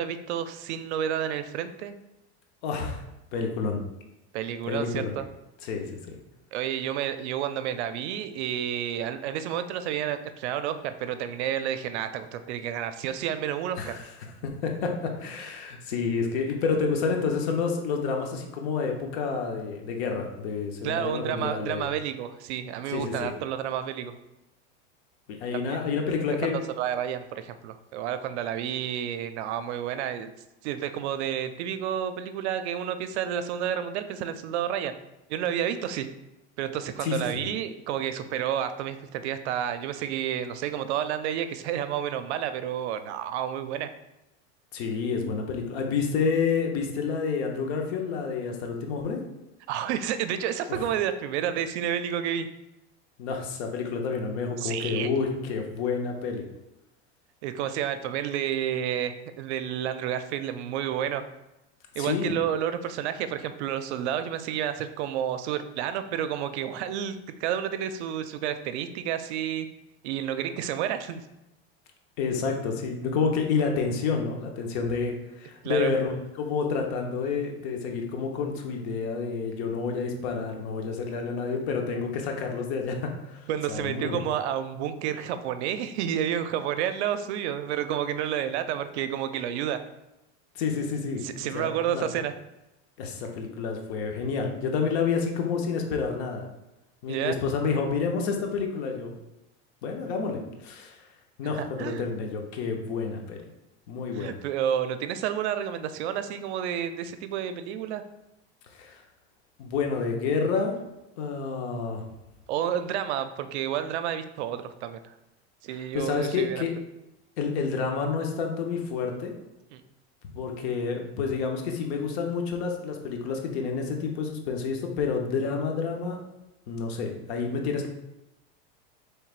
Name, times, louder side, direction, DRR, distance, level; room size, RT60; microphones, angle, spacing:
voice 1, 0.0-1.9 4.3-5.3 6.5-13.9 20.8-24.1 25.7-25.8 26.4-30.3 30.6-34.9 35.3-36.1 36.6-43.9 49.7-52.5 54.6-55.1 57.4-61.3 62.0-69.7 70.0-71.2 75.6-75.9 83.5-89.8 91.2-92.3 97.1-97.4 101.4-102.1 104.1-108.0 112.5-115.0 115.6-116.6 119.7-119.8, right 10 dB, 85° right, 10 dB, 0.5 m, -30 dB
voice 2, 2.6-3.0 3.3-3.8 4.7-5.2 5.6-6.0 13.8-21.9 22.9-23.3 25.3-26.6 37.0-37.4 44.7-49.2 50.7-50.8 53.2-56.5 62.0-62.3 72.2-76.1 76.4-84.2 90.5-91.2 91.5-92.0 93.0-96.5 97.0-99.1 99.8-101.0 101.4-103.4 103.9-104.4 108.7-109.0 109.6-110.8 111.2-112.0 115.7-116.7 117.4-119.3 120.2-126.2 126.7-127.9, left 5 dB, 75° left, 2 dB, 0.8 m, -29 dB
4.6 x 3.2 x 2.4 m, 0.93 s
supercardioid pair, 130°, 33 cm